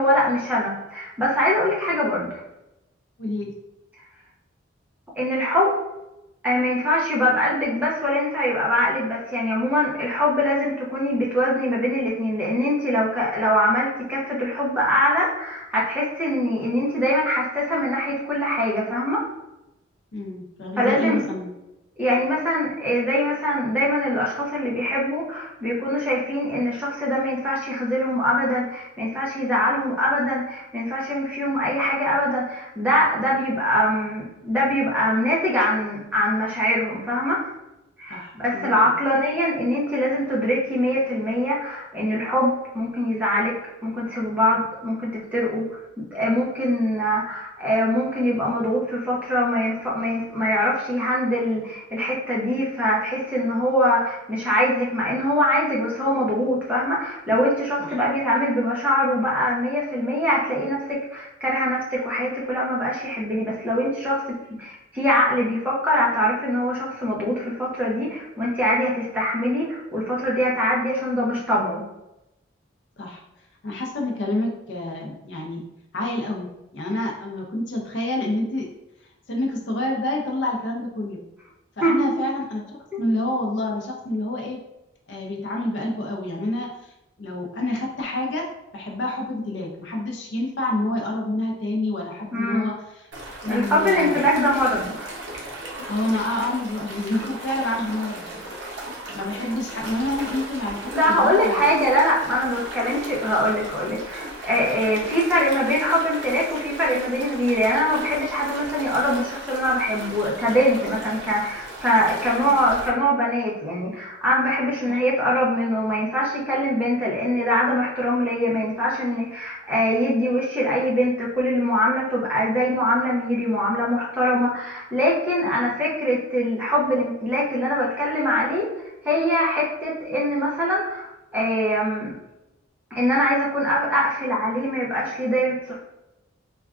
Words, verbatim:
هو لا مش انا. بس عايزه اقول لك حاجه برضه، قوليلي. ان الحب آه، ما ينفعش يبقى بقلبك بس ولا ينفع يبقى بعقلك بس. يعني عموما الحب لازم تكوني بتوازني ما بين الاتنين، لان انت لو ك... لو عملتي كفة الحب اعلى هتحسي ان ان انت دايما حساسة من ناحية كل حاجة، فاهمة؟ امم فاهمة زي ايه فلازم مثلا؟ يعني مثلا آه، زي مثلا دايما الاشخاص اللي بيحبوا بيكونوا شايفين ان الشخص ده ما ينفعش يخذلهم ابدا، ما ينفعش يزعلهم ابدا، ما ينفعش يعمل فيهم اي حاجه ابدا. ده ده بيبقى ده بيبقى ناتج عن عن مشاعرهم، فاهمه؟ صح، بس برافو عليكي. العقلانيا ان انت لازم تدركي مية في المية ان الحب ممكن يزعلك، ممكن تسيبوا بعض، ممكن تفترقوا، آه، ممكن آه، ممكن يبقى مضغوط في فترة ما ينفع ما ي- ما يعرفش يهندل الحتة دي، فهتحس ان هو مش عايزك مع ان هو عايزك بس هو مضغوط، فاهمة؟ لو انت شخص صح. بقى بيتعامل بمشاعره بقى مية في المية هتلاقي نفسك كارهة نفسك وحياتك كلها ما بقاش يحبني. بس لو انت شخص في عقل بيفكر هتعرفي ان هو شخص مضغوط في الفترة دي، وانت عادي هتستحملي والفترة دي هتعدي عشان ده مش طبعه. صح، انا حاسه ان كلامك آه، يعني عاقل قوي. يعني انا ما كنتش اتخيل ان انت سنك الصغير ده يطلع الكلام ده كله. فانا فعلا انا شخص من اللي هو، والله انا شخص من اللي هو ايه، آه بيتعامل بقلبه قوي. يعني انا لو انا خدت حاجه بحبها حب امتلاك، محدش ينفع ان هو يقرب منها تاني، ولا حد ان هو مم. الحب ي... الامتلاك ده مرض. هو انا اعمل فعلا عندي مرض ده. ما بحبش حد، انا ممكن على فكره لا هقول لك حاجه، لا لا انا ما بتكلمش، هقول لك هقول لك في فرق ما بين حب امتلاك وفي فرق ما بين الغيره. يعني انا ما بحبش حد مثلا يقرب من الشخص اللي انا بحبه كبنت مثلا، ك ك- كنوع كنوع بنات يعني. انا ما بحبش ان هي تقرب منه، ما ينفعش يكلم بنت لان ده عدم احترام ليا. ما ينفعش ان آه، يدي وش لاي بنت، كل المعامله تبقى زي معامله ميري، معامله محترمه. لكن انا فكره الحب الامتلاك اللي انا بتكلم عليه هي حته ان مثلا آم، ان انا عايزه اكون أق- اقفل عليه، ما يبقاش ليه دايره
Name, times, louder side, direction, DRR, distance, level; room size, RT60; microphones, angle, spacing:
voice 1, 0.0-2.3 5.2-5.8 6.4-19.2 20.8-21.2 22.0-37.4 38.0-43.5 43.8-64.2 64.6-71.8 81.8-82.1 82.9-83.0 92.3-92.7 93.5-95.1 100.9-128.7 129.0-132.1 132.9-135.7, equal, 10° right, -5 dB, 0.6 m, -23 dB
voice 2, 3.2-3.5 20.1-21.5 33.5-33.6 38.1-38.7 57.8-57.9 73.0-73.2 73.6-75.6 75.9-78.7 79.3-81.2 81.8-84.6 85.1-86.9 87.2-88.5 88.7-93.1 93.4-94.3 95.9-98.4 98.7-101.7 112.3-112.5 114.9-115.0 125.4-125.6, left 1 dB, 60° left, 0 dB, 0.5 m, -28 dB
sound 1, 93.1-112.9, right 1 dB, 65° right, 0.7 m, -36 dB
3.4 x 2.3 x 2.4 m, 0.92 s
head